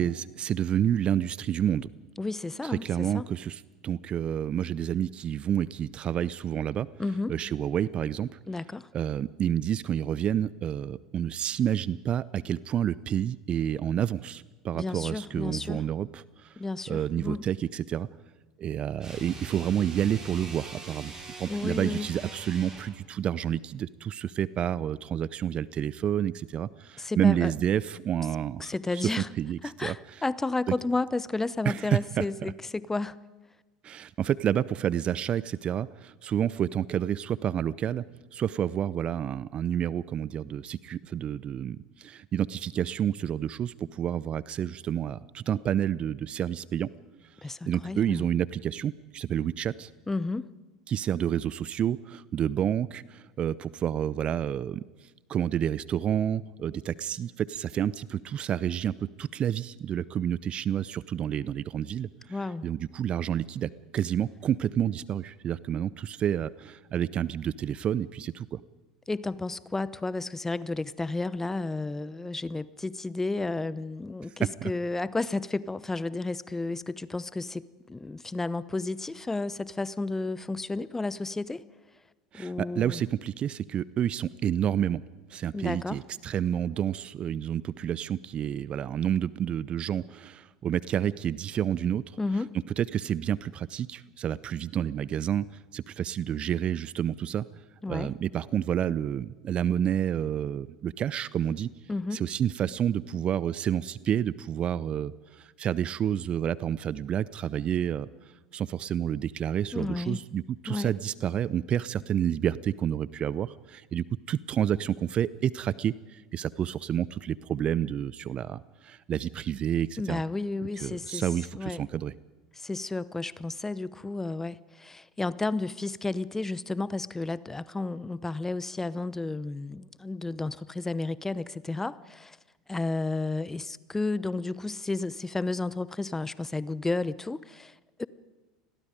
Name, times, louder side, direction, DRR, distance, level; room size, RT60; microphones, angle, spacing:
voice 1, 0.0-1.9 2.6-6.9 7.3-8.3 8.9-16.5 16.9-18.1 18.6-21.1 21.4-30.0 31.6-32.2 33.8-38.0 38.3-46.9 47.7-49.9 50.9-54.9 55.3-62.1 62.6-68.6 74.6-74.7 82.3-85.0 85.3-92.0 92.8-95.4 95.7-97.5 97.9-101.7 102.1-108.1 108.5-120.2 120.8-122.1, right 9 dB, 40° right, 20 dB, 0.6 m, -29 dB
voice 2, 2.2-3.3 7.0-7.3 8.5-8.9 14.7-15.8 16.6-17.5 21.5-22.1 27.0-27.5 28.6-29.3 29.6-33.2 47.4-48.2 50.1-50.5 62.3-62.7 69.1-81.6 82.3-83.0 85.5-86.0 92.2-92.5 97.8-98.1 101.9-102.2 109.7-110.2 110.7-110.9 120.0-121.2 121.5-121.8 122.6-132.4 132.7-138.1, left 3 dB, 10° left, 18 dB, 0.8 m, -32 dB
sound 1, 19.0-23.0, right 3 dB, 25° right, 6.4 m, -42 dB
29.5 x 21.5 x 5.1 m, 1.2 s
hypercardioid pair, 75°, 3 cm